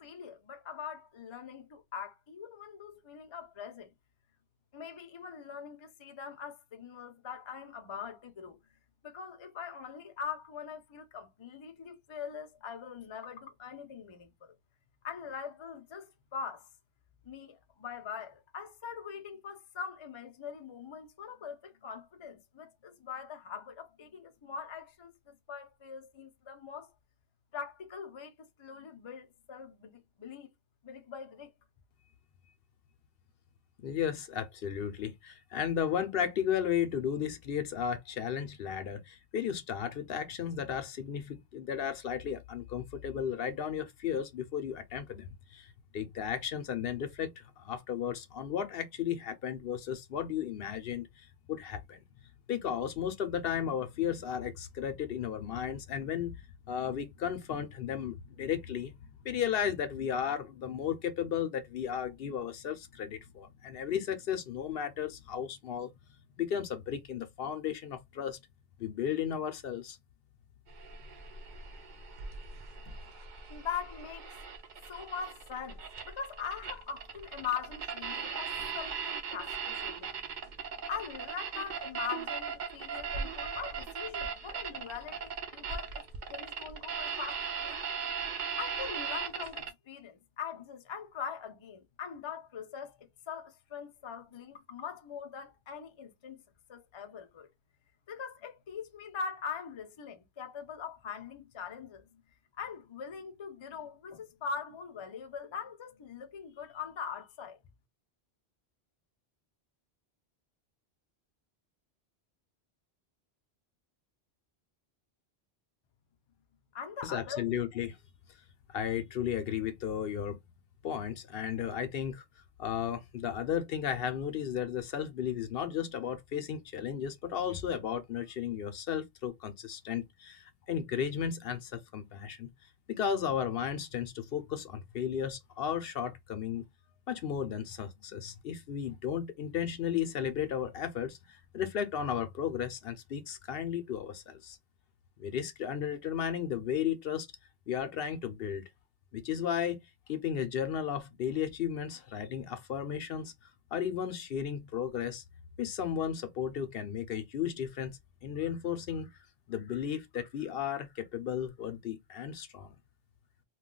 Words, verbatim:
failure, but about learning to act even when those feelings are present. Maybe even learning to see them as signals that I am about to grow. Because if I only act when I feel completely fearless, I will never do anything meaningful. And life will just pass me by while. I start waiting for some imaginary moments for a perfect confidence, which is why the habit of taking small actions despite fear seems the most practical way to slowly build self belief brick by brick. Yes, absolutely. And the one practical way to do this creates a challenge ladder where you start with actions that are significant that are slightly uncomfortable. Write down your fears before you attempt them. Take the actions and then reflect afterwards on what actually happened versus what you imagined would happen. Because most of the time our fears are excreted in our minds, and when uh, we confront them directly, we realize that we are the more capable that we are give ourselves credit for. And every success, no matters how small, becomes a brick in the foundation of trust we build in ourselves. That makes so much sense because I have often imagined failure as something catastrophic. I let that imagined failure control my decision, but in reality, even if things don't go perfectly, I can learn from the experience, adjust, and try again. And that process itself strengthens self belief much more than any instant success ever could. Because it teaches me that I am resilient, capable of handling challenges, and willing to grow, which is far more valuable than just looking good on the outside. And the Yes, other absolutely. I truly agree with uh, your points, and uh, I think uh, the other thing I have noticed is that the self belief is not just about facing challenges, but also about nurturing yourself through consistent encouragements and self compassion. Because our minds tends to focus on failures or shortcoming much more than success. If we don't intentionally celebrate our efforts, reflect on our progress, and speak kindly to ourselves, we risk underdetermining the very trust we are trying to build, which is why keeping a journal of daily achievements, writing affirmations, or even sharing progress with someone supportive can make a huge difference in reinforcing the belief that we are capable, worthy, and strong.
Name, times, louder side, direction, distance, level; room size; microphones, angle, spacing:
voice 1, 0.0-3.9 4.7-8.6 9.0-14.5 15.0-16.7 17.2-26.9 27.5-30.5 30.8-31.5 72.9-73.0 73.5-74.4 74.9-80.1 80.9-86.0 86.3-87.9 88.6-96.4 96.7-97.5 98.1-102.1 102.6-107.6 116.7-117.4, left 7 dB, 40° left, 0.4 m, -42 dB
voice 2, 33.8-52.0 52.5-58.9 59.2-65.9 66.4-68.4 68.8-70.0 117.0-118.0 118.7-120.4 120.8-122.2 122.6-132.5 132.9-136.6 137.1-144.6 145.2-147.3 147.7-148.6 149.1-153.3 153.7-155.2 155.6-159.1 159.5-162.8, left 8 dB, 70° left, 0.7 m, -34 dB
sound 1, 70.7-89.7, right 6 dB, 55° right, 0.7 m, -39 dB
2.3 x 2.2 x 3.7 m
omnidirectional pair, 1.1 m